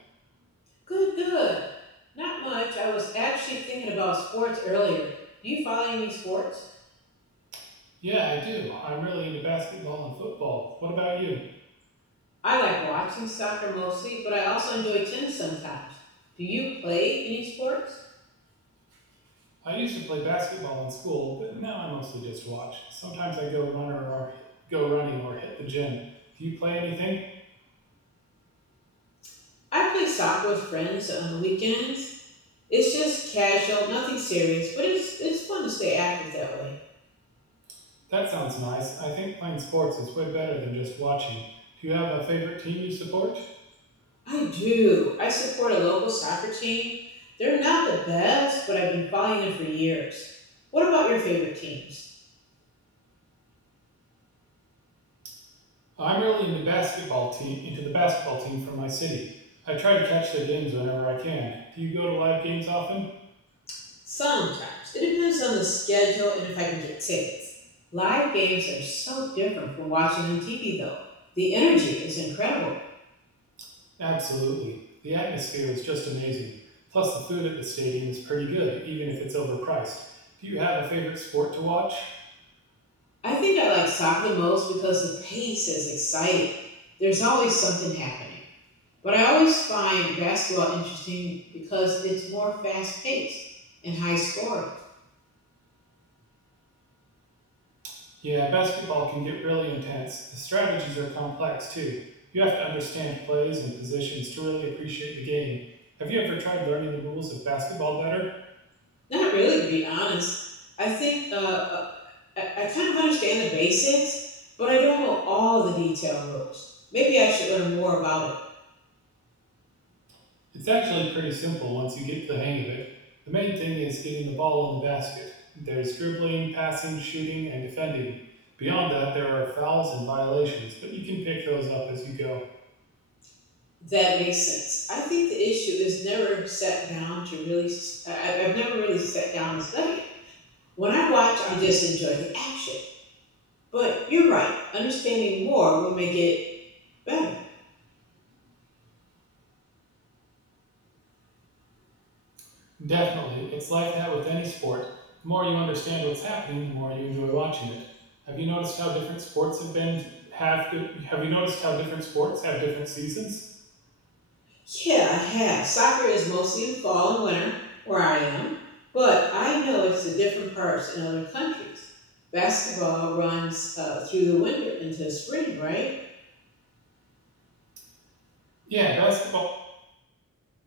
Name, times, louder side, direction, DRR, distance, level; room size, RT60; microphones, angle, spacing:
voice 1, 0.9-1.6 2.1-5.1 5.4-6.6 12.4-15.8 16.4-17.8 29.7-32.1 32.7-36.7 44.3-46.9 47.4-50.2 50.7-52.0 64.1-67.3 67.9-71.0 71.4-72.7 83.2-86.5 87.0-88.3 89.0-91.3 91.7-93.4 93.8-94.6 109.1-110.3 110.8-111.8 112.4-114.2 114.6-116.6 116.9-118.3 133.9-140.0 140.8-142.7 143.7-146.3 147.1-147.3 164.7-167.5 167.9-168.5 168.9-171.6 172.3-175.9, left 1 dB, 25° left, -6 dB, 0.8 m, -25 dB
voice 2, 8.0-11.4 19.6-24.3 24.7-26.0 26.4-27.2 38.1-41.4 41.8-43.4 56.0-59.2 59.6-63.0 74.0-74.7 75.0-76.5 76.9-80.0 80.4-82.1 98.2-101.9 102.3-105.6 106.0-108.3 120.5-122.8 123.3-125.3 125.5-128.1 128.6-132.4 152.8-154.8 155.2-157.8 158.3-163.4 178.7-179.4, right 2 dB, 80° right, -1 dB, 0.8 m, -28 dB
4.2 x 2.3 x 3.2 m, 0.86 s
head